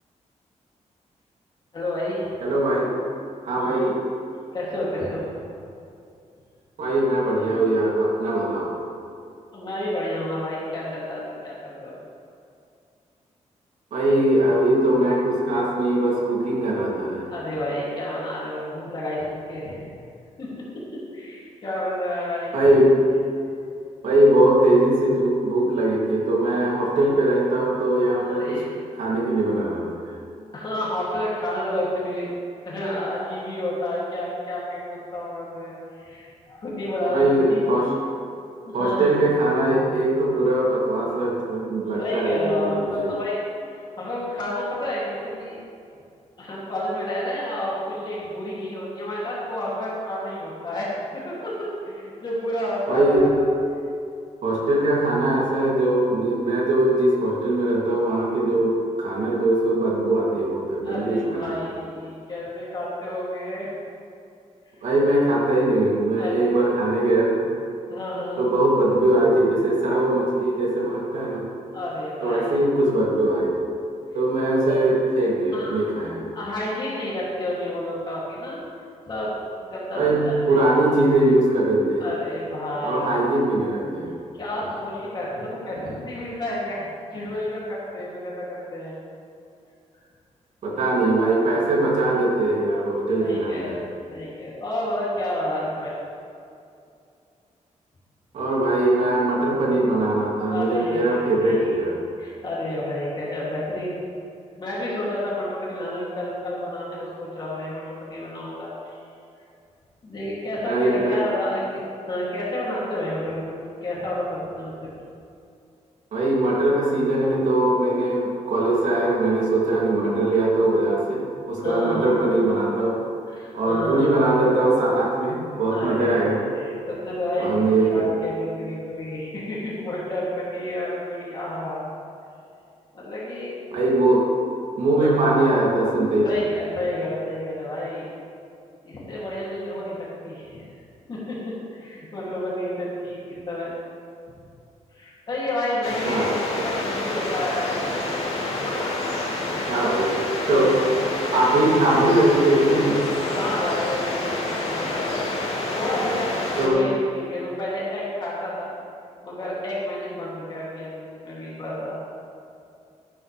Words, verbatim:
Hello भाई। Hello भाई। हाँ भाई। कैसे हो कैसे हो? भाई मैं बढ़िया हूँ यार, अपना बताओ। मैं भी बढ़िया हूँ भाई। क्या चल रहा है? सब क्या कर रहे हो? भाई अभी तो मैं कुछ खास नहीं, बस कुकिंग कर रहा था मैं। अरे भाई क्या बना रहे हो? भूख लगा ही सुन के। क्या बन रहा है भाई? भाई भाई बहुत तेजी से जू- भूख लगी थी, तो मैं हॉस्टल पे रहता हूँ, तो यहाँ मैं अरे कुछ खाने के लिए बना रहा था यार। हाँ, हॉस्टल का खाना तो वैसे भी अजीब ही होता है। क्या क्या पेट भरता होगा उसमें? खुद ही बनाना भाई खुद ही। हॉस्ट हॉस्टल हाँ, का खाना ए- एक तो पूरा बकवास लग, सही लगता कह है रहे हो यार आप। मुझे। मतलब भाई हम लोग का खाना पता है, जैसे कि हम कॉलेज में रह रहे हैं और कुछ एक बुरी चीज होती है हमारे साथ, वो हॉस्टल का खाना ही होता है। जो बुरा होता है भाई भाई। हॉस्टल का खाना ऐसा है, जो मैं जो जिस हॉस्टल में रहता हूँ वहाँ के जो खाना है, तो इसमें बदबू आती है, बहुत गंदी अरे स्मेल आती है। भाई कैसे खाते होगे? भाई मैं खाता ही नहीं हूँ, मैं अरे एक बार खाने गया था हाँ तो हाँ। बहुत बदबू आ रही थी, जैसे सड़ा हुआ मछली जैसे लगता है ना, अरे तो ऐसे ही भाई कुछ बदबू आ रही थी। तो मैं उसे मतलब फेंक दिया, नहीं खाया मैं। हाइजीन नहीं रखते होंगे वो लोग काफी ना। सब गंदा भाई मंदा ऐसे ही। पुरानी चीजें यूज कर रहे थे अरे और भाई हाइजीन भी नहीं रखे हैं। क्या सोच के करते हो? पैसे से नहीं मिलता है क्या? क्यों ये लोग करते हैं, क्यों ऐसा करते हैं? पता नहीं भाई, पैसे बचा लेते हैं यार हॉस्टल के सही कह खाने रहे से। हो, सही कह रहे हो। और बताओ क्या बना है स्पेशल? और भाई मैं मटर पनीर बना रहा था, मुझे अरे मेरा फेवरेट है यार। अरे भाई गजब बेहतरीन। मैं भी सोच रहा था मटर पनीर बनाने की, कल कल बनाने का सोच रहा हूँ भाई, मटर पनीर बनाऊंगा। देखिए कैसा भाई क्या मैं क्या बता कि- हाँ, कैसे बनाते हो भाई मटर पनीर? कैसा वाला बनता है मतलब कि? भाई मटर का सीजन है, तो मैंने कॉलेज से आया, मैंने सोचा कि मटर ले आता हूँ बाजार से। उसके बाद हाँ मटर पनीर बनाता हूँ और पूरी हाँ। बना लेता हूँ साथ में, बहुत अरे मजा आएगा। तुमने तो भाई और दिल मुझे की बात कह दी मेरी पूरी। मटर पनीर और पूरी, आहा। मतलब कि भाई मुंह मुंह में हाँ, पानी आ जाता है सुनते ही। सही कह सही कह रहे सही कह रहे भाई। इससे बढ़िया तो चीज हो नहीं सकती। मटर पनीर सच्ची इस समय। सही है भाई, मैं भी हाँ। मटर पनीर सोच रहा है आज बनाने का। हाँ भाई, तो आप भी आप भी कभी देखते हैं क्या? हाँ भाई मैं भी खाता हूँ मटर पनीर। थोड़ा सा मैं तो वही कह रहा हूँ, पहले एग खाता था, मगर एग मैंने बंद कर दिया बीच में भी थोड़ा सा।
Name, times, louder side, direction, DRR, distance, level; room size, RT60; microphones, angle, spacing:
voice 1, 1.7-2.3 3.5-3.8 4.5-5.3 9.5-12.0 17.3-19.9 20.4-20.5 21.1-22.6 28.1-28.7 30.5-32.3 32.6-37.6 38.6-39.2 41.9-43.4 44.0-45.6 46.4-51.5 51.8-53.5 60.8-63.7 66.2-66.5 67.9-68.5 71.7-72.5 74.3-74.8 75.5-75.8 76.3-78.6 79.1-79.3 79.6-80.6 82.0-83.2 84.3-89.0 93.2-95.9 100.5-101.6 102.2-104.0 104.6-108.9 110.0-111.8 112.1-114.9 121.6-122.1 123.3-124.2 125.7-131.8 132.9-133.6 135.0-135.3 136.2-138.1 138.8-140.6 141.1-143.7 144.9-147.9 148.6-149.1 149.5-149.8 150.6-151.1 153.2-155.2 155.7-158.7 159.2-162.0, left 1 dB, 35° left, -7 dB, 3.2 m, -30 dB
voice 2, 2.4-3.0 3.4-4.0 6.8-8.7 13.9-17.3 22.5-23.0 24.0-28.7 28.9-30.2 37.1-37.9 38.7-43.1 52.9-53.4 54.4-61.5 64.8-67.5 68.4-71.5 72.2-73.6 74.1-76.2 79.9-82.1 82.8-84.1 90.6-93.8 98.3-102.0 110.7-111.2 116.1-123.0 123.5-126.4 127.4-128.1 133.7-134.3 134.8-136.4 146.0-146.3 149.7-150.1 150.5-150.8 151.3-153.2 156.0-156.2 156.6-156.9, right 1 dB, 70° right, -4 dB, 3.2 m, -21 dB
sound 1, 145.8-156.7, left 2 dB, 55° left, 2.7 m, -28 dB
14.0 x 11.5 x 3.6 m, 2.5 s
wide cardioid pair, 175°, 12 cm